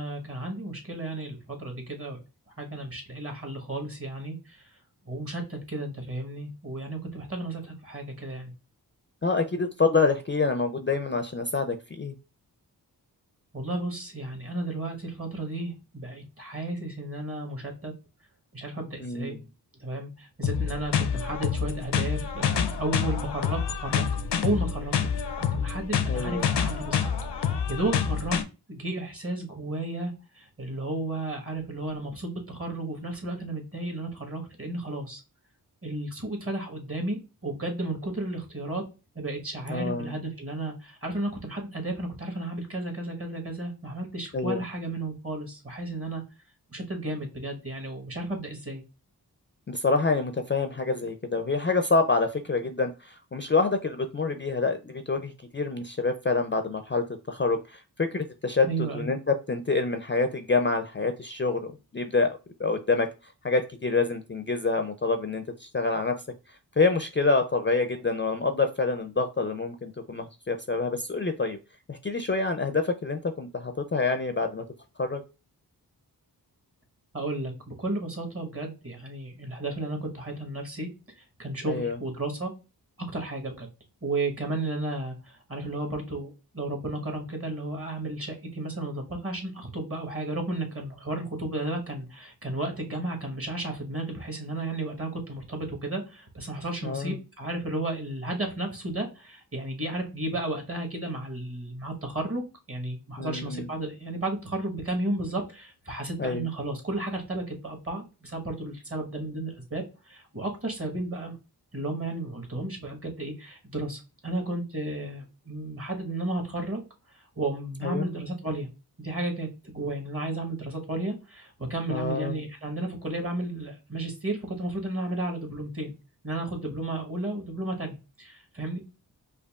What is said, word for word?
كان عندي مشكلة يعني الفترة دي كده، حاجة أنا مش لاقي لها حل خالص يعني، ومشتت كده أنت فاهمني، ويعني كنت محتاج نصيحتك في حاجة كده يعني. آه أكيد اتفضل احكِ لي، أنا موجود دايمًا عشان أساعدك، في إيه؟ والله بُص، يعني أنا دلوقتي الفترة دي بقيت حاسس إن أنا مشتت، مش عارف أبدأ إزاي، إمم، أنت فاهم؟ بالذات إن أنا كنت محدد شوية أهداف أول ما اتخرجت اتخرجت أول ما اتخرجت كنت محدد أنا عارف أيوه، أنا هاعمل إيه بالضبط، يا دوب اتخرجت جه إحساس جوايا اللي هو عارف اللي هو أنا مبسوط بالتخرُّج وفي نفس الوقت أنا متضايق إن أنا اتخرجت، لإن خلاص السوق اتفتح قدّامي، وبجد من كتر الاختيارات ما بقيتش عارف آه، الهدف اللي أنا عارف إن أنا كنت محدد أهداف، أنا كنت عارف أنا هاعمل كذا، كذا، كذا، كذا، ما عملتش ولا أيوه. حاجة منهم خالص، وحاسس إن أنا مشتت جامد بجد يعني، ومش عارف أبدأ إزاي. بصراحة يعني متفهم حاجة زي كده، وهي حاجة صعبة على فكرة جدًا، ومش لوحدك اللي بتمُر بيها، لأ دي بتواجه كتير من الشباب فعلًا بعد مرحلة التخرُّج، فكرة أيوه، التشتُّت وإن أيوه، أنت بتنتقل من حياة الجامعة لحياة الشغل، ويبدأ يبقى قدّامك حاجات كتير لازم تنجزها، مطالب إن أنت تشتغل على نَفْسك، فهي مشكلة طبيعية جدًا، وأنا مقدّر فعلًا الضغطة اللي ممكن تكون محطوط فيها بسببها، بس قُل لي طيب، احكِ لي شوية عن أهدافك اللي أنت كنت حاططها يعني بعد ما تتخرّج؟ هاقول لك بكل بساطة بجد يعني الأهداف اللي أنا كنت حاططها لنفسي كان شغل أيوه، ودراسة أكتر حاجة بجد، وكمان إن أنا عارف اللي هو برضه لو ربنا كرم كده اللي هو أعمل شقتي مثلًا وأضبّطها عشان أخطب بقى وحاجة، رغم إن كان حوار الخطوبة ده بقى كان كان وقت الجامعة كان مشعشع في دماغي بحيث إن أنا يعني وقتها كنت مرتبط وكده، بس ما حصلش آه، نصيب، عارف اللي هو الهدف نفسه ده يعني جه عارف جه بقى وقتها كده مع ال مع التخرُّج، يعني ما حصلش نصيب إمم، بعد يعني بعد التخرُّج بكام يوم بالضبط فحسيت بقى إن أيوه، خلاص كل حاجة ارتبكت بقى ببعض، بسبب برضه السبب ده من ضمن الأسباب، وأكتر سببين بقى اللي هم يعني ما قُلتهمش بقى بجد إيه، الدراسة. أنا كنت محدد إن أنا هاتخرّج وهاعمل أيوه، دراسات عليا، دي حاجة كانت جوايا إن أنا عايز أعمل دراسات عليا وأكمّل أعمل آه، يعني إحنا عندنا في الكلية باعمل ماجستير، فكنت المفروض إن أنا أعملها على دبلومتين، إن أنا آخد دبلومة أولى ودبلومة تانية، فاهمني؟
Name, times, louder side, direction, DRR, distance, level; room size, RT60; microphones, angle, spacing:
voice 1, 0.0-2.2 2.6-4.6 5.1-8.5 13.5-17.9 18.5-19.4 19.8-24.1 24.4-25.2 25.5-28.4 28.7-35.2 35.8-38.8 39.1-46.2 46.7-48.8 58.6-59.1 77.1-80.9 81.4-82.5 83.0-83.7 84.0-111.4 111.7-116.8 117.1-118.7 119.0-125.9 126.2-128.8, right 2 dB, 35° right, 2 dB, 1.2 m, -33 dB
voice 2, 9.2-12.1 19.0-19.4 26.1-26.5 39.7-40.1 44.3-44.6 49.7-58.7 58.9-61.7 61.9-66.2 66.8-71.6 71.9-74.6 75.0-75.2 81.7-82.0 96.8-97.2 103.2-103.7 106.2-106.4 117.8-118.1 121.9-122.4, left 3 dB, 30° left, 7 dB, 0.4 m, -27 dB
sound 1, 20.4-28.4, left 7 dB, 80° left, 0.5 m, -27 dB
5.1 x 2.3 x 2.3 m, 0.30 s
wide cardioid pair, 70°, 40 cm